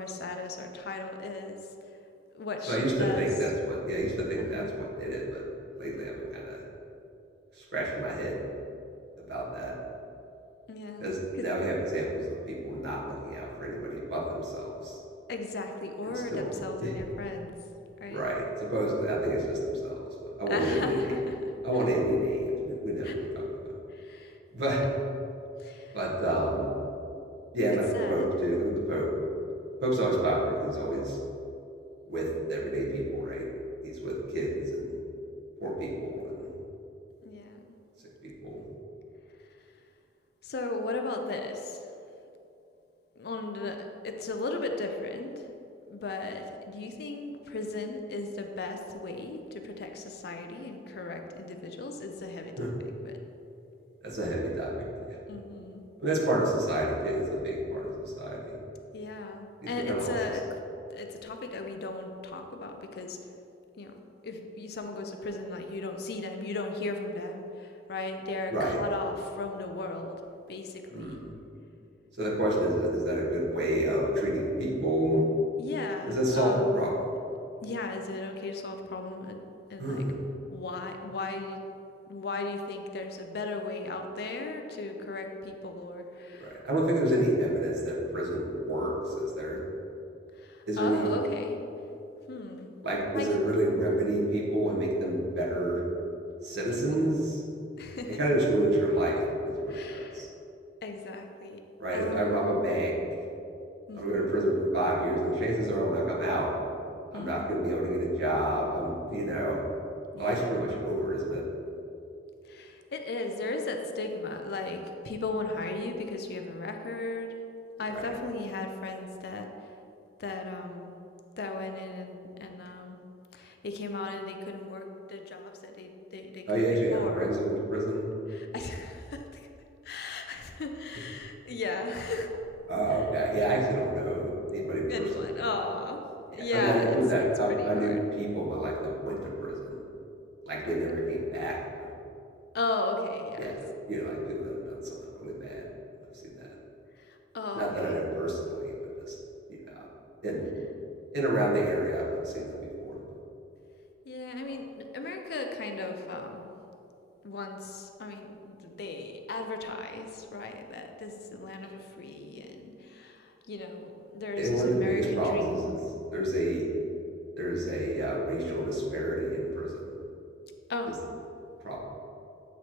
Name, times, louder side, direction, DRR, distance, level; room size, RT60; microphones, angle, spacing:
voice 1, 0.0-1.6 1.9-2.0 2.3-3.3 4.4-4.8 10.7-11.5 15.3-17.5 18.0-18.2 20.5-21.5 23.0-23.1 23.9-24.4 25.6-26.0 27.9-28.3 37.2-37.8 39.4-39.7 40.4-41.9 43.2-43.8 44.0-45.5 45.9-52.7 53.0-53.2 55.3-55.8 58.9-60.6 60.9-63.2 63.7-70.2 70.5-71.2 75.6-76.9 77.6-79.4 79.7-80.0 80.5-81.6 82.1-86.6 87.0-87.1 90.3-91.6 92.3-92.7 93.1-93.3 96.7-96.8 97.8-98.2 99.7-100.2 100.8-101.6 101.9-102.7 103.9-104.4 107.1-107.5 110.1-110.8 112.4-117.4 117.8-119.8 120.2-120.9 121.4-123.0 123.3-127.5 128.3-129.5 129.8-132.3 132.9-133.1 134.9-136.1 136.3-137.0 137.5-138.0 140.6-140.8 142.5-143.6 146.9-148.0 154.0-156.5 157.2-165.7 170.7-171.0, left 3 dB, 60° left, 5 dB, 0.5 m, -36 dB
voice 2, 2.7-5.4 5.8-6.6 7.7-8.4 9.3-9.7 11.0-15.0 16.3-16.5 16.8-16.9 18.1-19.9 20.4-21.1 21.6-23.4 24.5-24.8 25.9-26.7 27.5-29.1 29.8-31.2 32.1-33.5 33.8-34.9 35.6-36.5 38.2-38.6 52.6-52.7 54.0-54.7 55.1-55.2 56.0-58.6 59.6-60.2 68.5-68.8 70.9-71.3 72.2-75.2 76.0-76.9 79.8-80.1 86.4-89.6 90.7-91.1 92.8-95.8 96.4-97.4 98.2-100.3 101.8-102.9 103.9-106.5 107.1-109.6 110.2-111.4 126.5-128.0 132.7-135.1 136.3-139.8 140.5-141.9 143.4-143.5 143.9-145.7 146.2-146.3 147.5-149.1 150.2-150.5 151.1-153.0 164.4-165.6 166.1-166.6 167.4-169.8 171.6-171.8, right 1 dB, 65° right, -4 dB, 1.3 m, -29 dB
8.1 x 3.1 x 4.3 m, 2.7 s
head